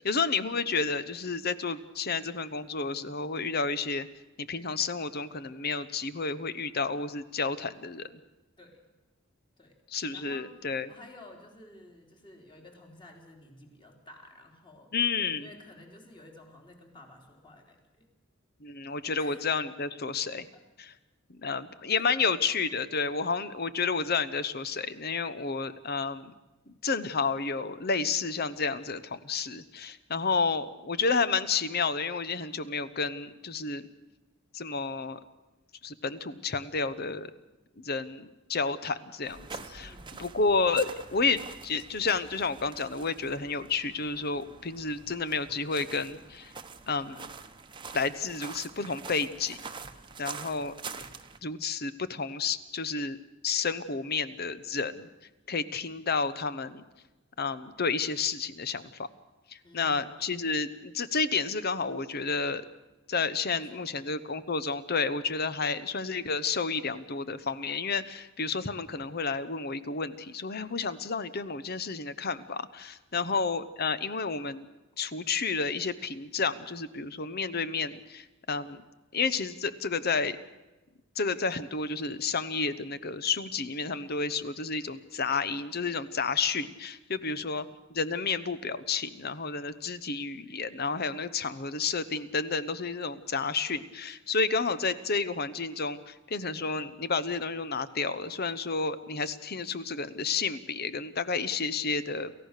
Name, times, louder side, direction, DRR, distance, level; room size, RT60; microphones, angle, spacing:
voice 1, 0.0-4.1 4.4-8.1 9.9-10.9 14.9-15.5 18.6-20.5 21.3-26.3 26.8-33.9 34.5-35.2 35.8-37.3 37.8-39.9 40.2-46.5 46.9-47.3 47.9-49.6 50.2-50.7 51.4-53.2 53.4-55.1 55.5-56.8 57.4-59.1 59.7-62.6 63.1-74.7 75.0-78.8 79.1-80.4 81.2-102.3, left 4 dB, 50° left, 14 dB, 0.9 m, -31 dB
voice 2, 10.1-14.9 15.3-18.1 19.2-19.4 20.5-20.6 21.6-21.7 22.0-22.1 23.1-23.2 30.1-30.3 39.8-40.2 59.6-60.0 63.4-63.9 73.1-73.3 87.2-87.5, left 1 dB, 25° left, 2 dB, 3.5 m, -53 dB
sound 1, 39.2-51.4, right 5 dB, 25° right, 1.0 m, -45 dB
28.5 x 14.5 x 6.6 m, 1.1 s
head